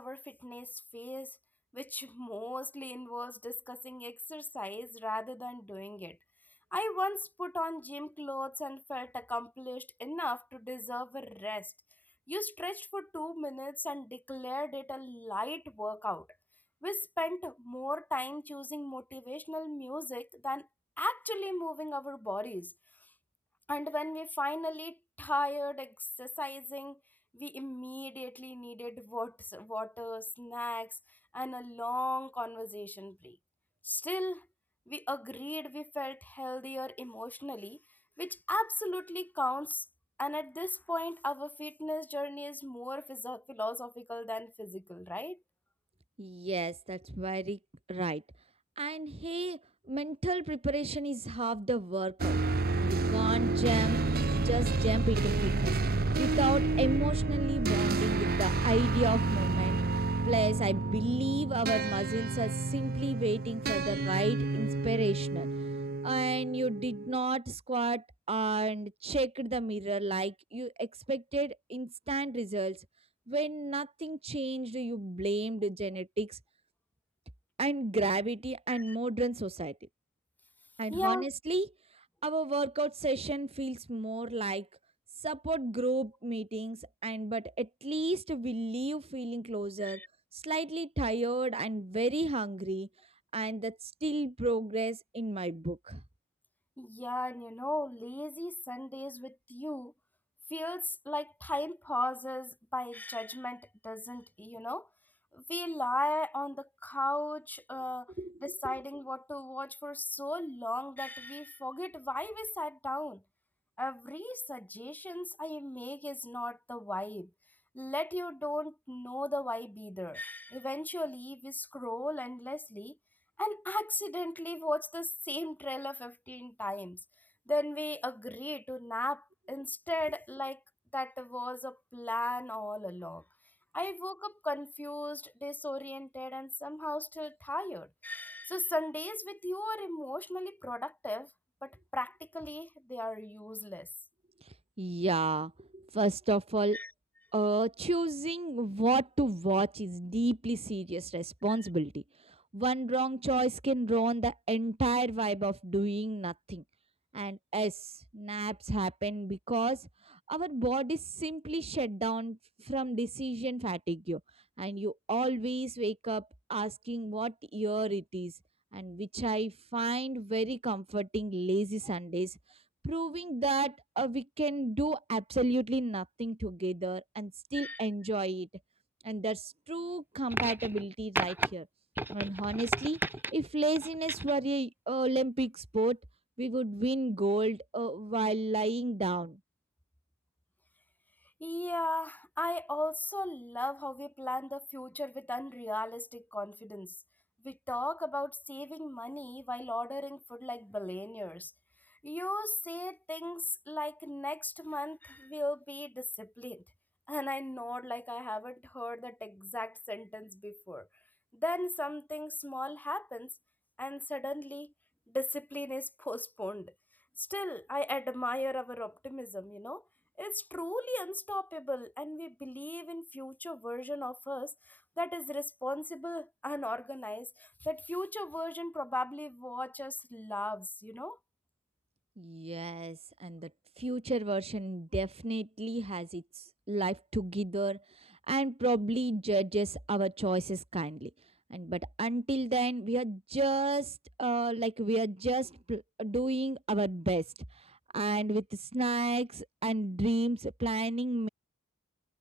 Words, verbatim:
our fitness phase, which mostly involves discussing exercise rather than doing it. I once put on gym clothes and felt accomplished enough to deserve a rest. You stretched for two minutes and declared it a light workout. We spent more time choosing motivational music than actually moving our bodies. And when we finally tired exercising, we immediately needed wat- water, snacks, and a long conversation break. Still, we agreed we felt healthier emotionally, which absolutely counts. And at this point, our fitness journey is more physio- philosophical than physical, right? Yes, that's very right. And hey, mental preparation is half the workout. You can't jump, just jump into fitness without emotionally bonding with the idea of movement. Plus, I believe our muscles are simply waiting for the right inspiration. And you did not squat and check the mirror like you expected instant results. When nothing changed, you blamed genetics and gravity and modern society. And Yeah, honestly, our workout session feels more like support group meetings and but at least we leave feeling closer, slightly tired and very hungry, and that's still progress in my book. Yeah, and you know, lazy Sundays with you feels like time pauses by judgment doesn't, you know. We lie on the couch uh, deciding what to watch for so long that we forget why we sat down. Every suggestions I make is not the vibe. Let you don't know the vibe either. Eventually, we scroll endlessly and accidentally watch the same trailer fifteen times. Then we agree to nap instead, like that was a plan all along. I woke up confused, disoriented, and somehow still tired. So, Sundays with you are emotionally productive, but practically they are useless. Yeah, first of all, uh, choosing what to watch is deeply serious responsibility. One wrong choice can ruin the entire vibe of doing nothing. And yes, naps happen because our bodies simply shut down from decision fatigue. And you always wake up asking what year it is, and which I find very comforting lazy Sundays proving that uh, we can do absolutely nothing together and still enjoy it. And that's true compatibility right here. And honestly, if laziness were a Olympic sport, we would win gold uh, while lying down. Yeah, I also love how we plan the future with unrealistic confidence. We talk about saving money while ordering food like billionaires. You say things like next month will be disciplined, and I nod like I haven't heard that exact sentence before. Then something small happens, and suddenly discipline is postponed. Still, I admire our optimism, you know it's truly unstoppable, and we believe in future version of us that is responsible and organized. That future version probably watch us loves, you know. Yes, and the future version definitely has its life together and probably judges our choices kindly. And but until then, we are just uh, like we are just pl- doing our best, and with snacks and dreams, planning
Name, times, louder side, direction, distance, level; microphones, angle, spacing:
voice 1, 0.0-1.4 1.7-6.2 6.7-11.7 12.3-16.3 16.8-20.7 21.0-22.7 23.7-27.0 27.3-31.0 31.3-33.4 33.8-34.5 34.9-37.8 38.2-39.8 40.2-45.4 78.7-79.0 80.9-81.3 89.8-90.1 96.8-99.9 100.5-104.9 105.3-108.1 108.4-113.2 113.8-117.3 117.7-123.0 123.4-127.0 127.5-130.6 130.9-133.2 133.7-141.3 141.6-143.9 146.7-146.9 151.5-151.6 177.5-177.8 191.4-197.0 197.4-201.5 202.0-206.6 207.1-210.9 211.3-213.3 213.8-214.7 215.1-216.7 217.2-219.8 220.2-231.2, left 1 dB, 10° left, 5.1 m, -37 dB
voice 2, 46.2-47.6 47.9-48.2 48.8-49.6 49.9-52.4 52.8-54.0 54.3-55.8 56.2-59.8 60.2-65.5 66.0-72.8 73.3-76.4 77.6-79.7 80.8-81.7 81.9-84.7 85.2-90.0 90.3-92.9 93.3-96.0 108.2-108.3 108.6-108.7 144.4-146.8 147.3-156.6 157.1-164.2 164.6-168.4 168.7-172.4 172.8-178.5 179.0-181.7 182.1-183.0 183.3-186.0 186.4-189.4 232.2-233.5 233.8-241.1 241.5-247.2 247.5-251.3, right 2 dB, 30° right, 1.8 m, -32 dB
sound 1, 52.2-67.2, right 3 dB, 45° right, 0.9 m, -30 dB
running sound, 180.3-180.9 181.2-181.5 182.0-183.3 183.8-184.4 185.4-185.5, right 2 dB, 10° right, 1.4 m, -34 dB
head